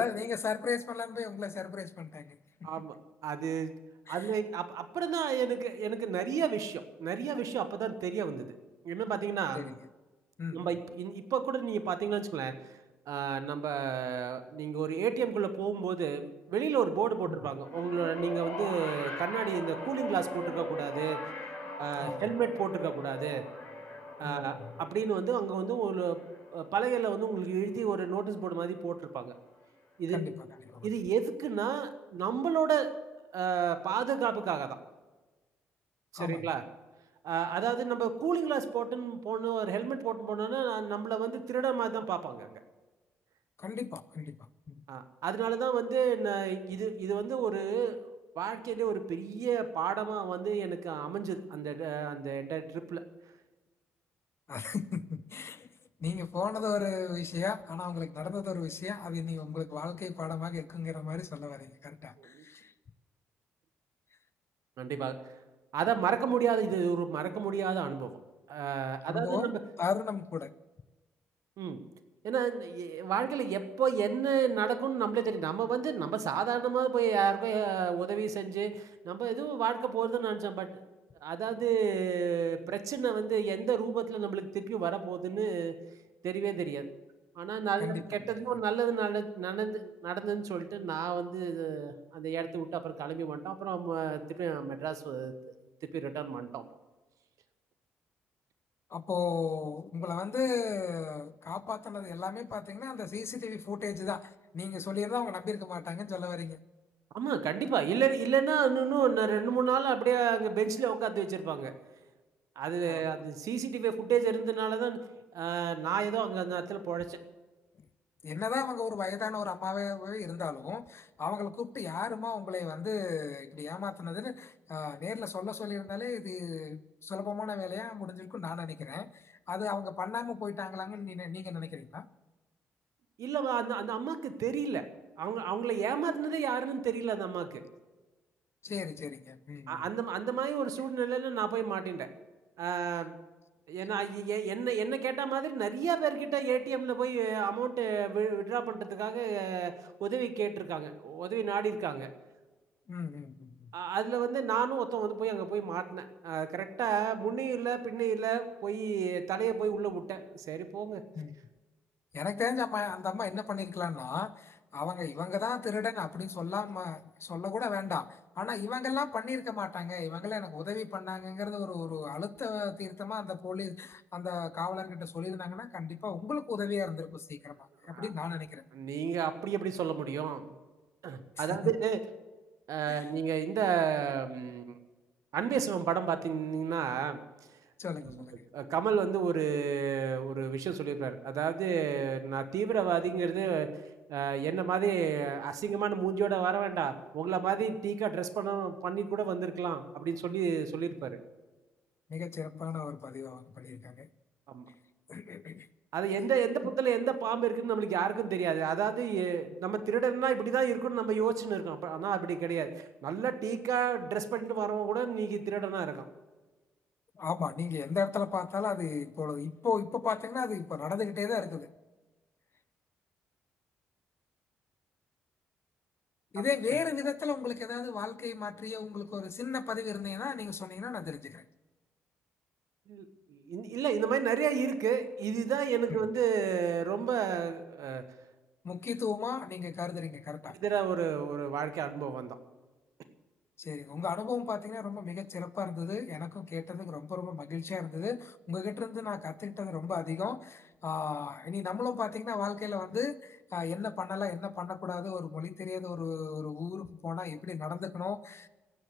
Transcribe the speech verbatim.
நீங்க சர்ப்ரைஸ் பண்ணலான்னு போய் உங்களை சர்ப்ரைஸ் பண்ணிட்டாங்க. ஆமா, அது அது அப்புறம் தான் எனக்கு எனக்கு நிறைய விஷயம் நிறைய விஷயம் அப்பதான் தெரிய வந்தது. என்ன பாத்தீங்கன்னா, நம்ம இப்ப கூட நீங்க பாத்தீங்கன்னா வச்சுக்கோங்களேன், நம்ம நீங்க ஒரு ஏடிஎம் குள்ள போகும்போது வெளியில ஒரு போர்டு போட்டிருப்பாங்க, உங்களோட நீங்க வந்து கண்ணாடி இந்த கூலிங் கிளாஸ் போட்டிருக்க கூடாது, ஹெல்மெட் போட்டிருக்க கூடாது அப்படின்னு வந்து அங்க வந்து ஒரு பலகையில வந்து உங்களுக்கு எழுதி ஒரு நோட்டீஸ் போர்டு மாதிரி போட்டிருப்பாங்க. இது இது எதுக்குன்னா நம்மளோட பாதுகாப்புக்காக தான், சரிங்களா? அதாவது நம்ம கூலிங் கிளாஸ் போட்டுன்னு போனோம், ஒரு ஹெல்மெட் போட்டு போனோம்னா நம்மளை வந்து திருட மாதிரி தான் பார்ப்பாங்க அங்க. கண்டிப்பா கண்டிப்பா. அதனாலதான் வந்து இது இது வந்து ஒரு வாழ்க்கையிலே ஒரு பெரிய பாடமா வந்து எனக்கு அமைஞ்சது அந்த அந்த ட்ரிப்ல. நீங்க போனது ஒரு விஷயம், ஆனா உங்களுக்கு நடந்தது ஒரு விஷயம், அது நீங்க உங்களுக்கு வாழ்க்கை பாடமாக இருக்குங்கிற மாதிரி சொல்ல வரீங்க. கரெக்டா? கண்டிப்பாக. அதை மறக்க முடியாத, இது ஒரு மறக்க முடியாத அனுபவம். அதாவது தருணம் கூட. ம் ஏன்னா வாழ்க்கையில எப்போ என்ன நடக்கும்னு நம்மளே தெரியும். நம்ம வந்து நம்ம சாதாரணமாக போய் யாருக்கும் உதவி செஞ்சு நம்ம எதுவும் வாழ்க்கை போகிறதுன்னு நினச்சோம். பட் அதாவது பிரச்சனை வந்து எந்த ரூபத்தில் நம்மளுக்கு திருப்பி வரப்போகுதுன்னு தெரியவே தெரியாது. ஆனால் நல்லது கெட்டதுக்கு ஒரு நல்லது நல்லது நடந்து நடந்ததுன்னு சொல்லிட்டு நான் வந்து அந்த இடத்த விட்டு அப்புறம் கிளம்பி வந்துட்டோம். அப்புறம் திருப்பி மெட்ராஸ் திருப்பி ரிட்டர்ன் பண்ணிட்டோம். அப்போ உங்களை வந்து காப்பாத்தினது எல்லாமே பாத்தீங்கன்னா அந்த சிசிடிவி ஃபுட்டேஜ் தான். நீங்க சொல்லியிருந்தா அவங்க நம்பியிருக்க மாட்டாங்கன்னு சொல்ல வரீங்க. ஆமா கண்டிப்பா. இல்ல இல்லைன்னா இன்னும் ரெண்டு மூணு நாள் அப்படியே அங்க பெஞ்ச்ல உட்காந்து வச்சிருப்பாங்க. அது அந்த சிசிடிவி ஃபுட்டேஜ் இருந்ததுனாலதான் நான் ஏதோ அங்க அந்த இடத்துல பொழைச்சேன். என்னதான் அவங்க ஒரு வயதான ஒரு அம்மாவே இருந்தாலும் அவங்களை கூப்பிட்டு யாருமா உங்களை வந்து இப்படி ஏமாத்தினதுன்னு நேர்ல சொல்ல சொல்லியிருந்தாலே இது சுலபமான வேலையா முடிஞ்சிருக்கும் நான் நினைக்கிறேன். அது அவங்க பண்ணாம போயிட்டாங்களாங்கன்னு நீ நீங்க நினைக்கிறீங்களா? இல்ல அந்த அந்த அம்மாவுக்கு தெரியல, அவங்க அவங்கள ஏமாத்தினதே யாருன்னு தெரியல அந்த அம்மாவுக்கு. சரி சரிங்க. அந்த அந்த மாதிரி ஒரு சூழ்நிலையில நான் போய் மாட்டின்ட்டேன். ஏன்னா என்ன என்ன கேட்ட மாதிரி நிறைய பேர்கிட்ட ஏடிஎம்ல போய் அமௌண்ட்டு விட்ரா பண்ணுறதுக்காக உதவி கேட்டிருக்காங்க, உதவி நாடி இருக்காங்க. அதில் வந்து நானும் ஒருத்தன் வந்து போய் அங்கே போய் மாட்டினேன். கரெக்டாக முன்னையும் இல்லை பின்னையும் இல்லை, போய் தலையை போய் உள்ளே விட்டேன். சரி போங்க. எனக்கு தெரிஞ்ச அம்மா அந்த அம்மா என்ன பண்ணியிருக்கலாம்னா, அவங்க இவங்க தான் திருடன் அப்படின்னு சொல்லாம சொல்லக்கூட வேண்டாம், ஆனா இவங்கெல்லாம் பண்ணியிருக்க மாட்டாங்க, இவங்கெல்லாம் எனக்கு உதவி பண்ணாங்கிறது ஒரு ஒரு அழுத்த தீர்த்தமா அந்த போலீஸ் அந்த காவலர்கிட்ட சொல்லியிருந்தாங்கன்னா கண்டிப்பா உங்களுக்கு உதவியா இருந்திருக்கும் சீக்கிரமா அப்படின்னு நான் நினைக்கிறேன். நீங்க அப்படி எப்படி சொல்ல முடியும்? அதாவது நீங்க இந்த அன்பே சிவம் படம் பார்த்தீங்கன்னா கமல் வந்து ஒரு ஒரு விஷயம் சொல்லியிருப்பார். அதாவது நான் தீவிரவாதிங்கிறது என்ன மாதிரி அசிங்கமான மூஞ்சியோட வர வேண்டாம், உங்களை மாதிரி டீக்கா ட்ரெஸ் பண்ண பண்ணி கூட வந்திருக்கலாம் அப்படின்னு சொல்லி சொல்லியிருப்பாரு. மிகச் சிறப்பான ஒரு பதிவு பண்ணியிருக்காங்க. ஆமா, அது எந்த எந்த புத்தல எந்த பாம்பு இருக்குன்னு நம்மளுக்கு யாருக்கும் தெரியாது. அதாவது நம்ம திருடன்னா இப்படிதான் இருக்குன்னு நம்ம யோசிச்சுன்னு இருக்கோம், ஆனால் அப்படி கிடையாது. நல்லா டீக்கா ட்ரெஸ் பண்ணிட்டு வரவங்க கூட நீங்க திருடனா இருக்கான். ஆமா, நீங்க எந்த இடத்துல பார்த்தாலும் அது இப்போ இப்போ இப்போ பாத்தீங்கன்னா அது இப்போ நடந்துகிட்டே தான் இருக்குது. இதே வேறு விதத்துல உங்களுக்கு ஏதாவது வாழ்க்கையை மாற்றிய உங்களுக்கு ஒரு சின்ன பதிவு இருந்தீங்கன்னா நீங்க சொன்னீங்கன்னா நான் தெரிஞ்சுக்கிறேன். இல்ல இந்த மாதிரி நிறைய இருக்கு, இதுதான் எனக்கு வந்து ரொம்ப முக்கியத்துவமா நீங்க கருதுறீங்க. கரெக்டா? இதுல ஒரு ஒரு வாழ்க்கை அனுபவம் தான். சரி, உங்க அனுபவம் பாத்தீங்கன்னா ரொம்ப மிகச் சிறப்பா இருந்தது. எனக்கும் கேட்டதுக்கு ரொம்ப ரொம்ப மகிழ்ச்சியா இருந்தது. உங்ககிட்ட இருந்து நான் கத்துக்கிட்டது ரொம்ப அதிகம். ஆஹ் இனி நம்மளும் பாத்தீங்கன்னா வாழ்க்கையில வந்து என்ன பண்ணலாம் என்ன பண்ணக்கூடாது, ஒரு மொழி தெரியாத ஒரு ஒரு ஊருக்கு போனா எப்படி நடந்துக்கணும்,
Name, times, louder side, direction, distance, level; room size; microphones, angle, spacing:
voice 1, 0.0-2.7 4.1-4.3 9.5-9.7 10.4-10.7 17.3-17.4 22.0-22.3 24.2-24.8 30.1-30.9 36.1-36.4 43.6-44.4 44.7-44.8 54.5-55.7 56.0-62.7 69.1-69.5 69.8-70.5 87.8-88.0 98.9-106.6 112.9-113.1 118.2-132.1 138.6-139.9 152.9-153.7 161.1-161.4 162.1-178.6 181.4-181.6 182.9-183.1 187.8-188.4 202.1-204.1 205.1-205.7 217.1-221.7 226.3-231.5 238.6-240.6 243.6-258.5, left 6 dB, 45° left, 0.7 m, -36 dB
voice 2, 2.6-2.9 3.2-3.7 4.1-8.5 8.8-9.7 10.5-12.8 13.1-21.2 21.8-23.4 24.2-26.2 26.5-29.3 30.0-30.2 30.8-32.9 33.3-34.8 36.1-36.6 37.2-42.5 44.9-48.1 48.4-53.0 62.2-62.4 64.8-65.3 65.7-68.2 68.5-69.6 71.6-71.8 72.2-80.8 81.2-85.8 86.2-86.9 87.4-95.3 95.9-96.6 107.1-111.7 112.6-115.0 115.3-117.2 133.2-134.8 135.2-137.6 139.7-142.1 142.6-143.2 143.7-152.1 153.7-161.0 177.9-178.1 178.7-180.5 181.0-182.0 182.7-184.8 185.3-187.2 188.0-188.3 188.5-193.7 194.1-201.2 204.5-204.6 205.9-216.0 232.9-238.0 240.6-242.4, right 7 dB, 65° right, 1.2 m, -31 dB
sound 1, 17.6-28.1 29.1-29.2, left 1 dB, 75° left, 5.3 m, -41 dB
15.0 x 9.3 x 8.1 m
hypercardioid pair, 40°, 6 cm